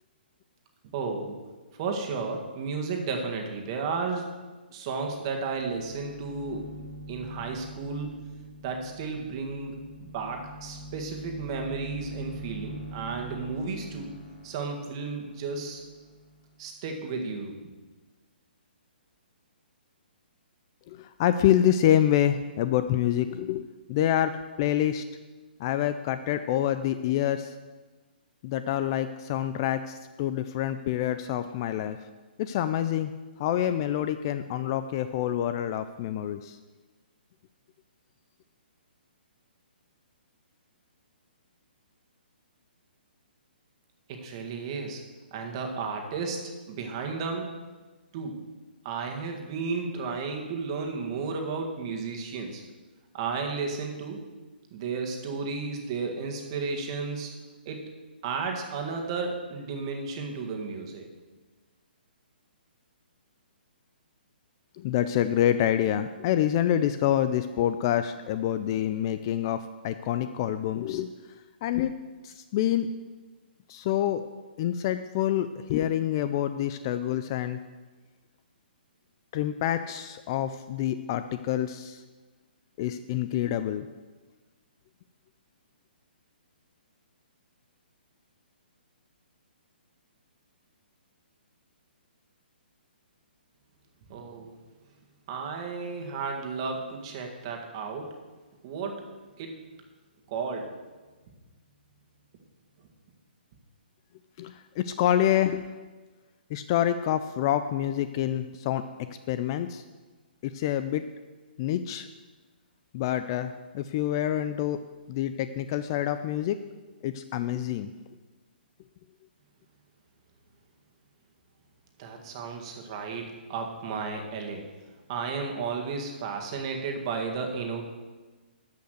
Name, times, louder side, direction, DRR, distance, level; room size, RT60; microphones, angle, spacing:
voice 1, 0.9-1.4 1.8-4.3 4.7-6.7 7.1-8.2 8.6-14.1 14.4-15.8 16.6-17.5 44.1-45.0 45.3-47.5 48.1-48.4 48.9-52.6 53.1-54.2 54.7-57.3 57.7-57.8 58.2-61.1 94.1-94.6 95.3-98.1 98.6-99.0 99.4-99.6 100.3-100.7 122.0-124.7 125.1-127.8, right 4 dB, 30° right, 2 dB, 1.7 m, -33 dB
sound 1, 5.4-16.5, right 1 dB, 55° left, 4.7 m, -44 dB
voice 2, 20.9-25.0 25.6-27.5 28.4-32.0 32.4-33.1 33.4-36.6 64.8-71.1 71.6-71.9 72.2-72.9 73.7-74.2 74.6-77.6 79.3-82.0 82.8-83.9 104.4-105.7 106.5-108.8 109.3-109.8 110.4-111.1 111.6-112.1 112.9-114.8 115.1-116.6 117.0-117.9, left 11 dB, 25° left, 11 dB, 0.3 m, -27 dB
13.0 x 5.6 x 7.8 m, 1.3 s
hypercardioid pair, 165°, 6 cm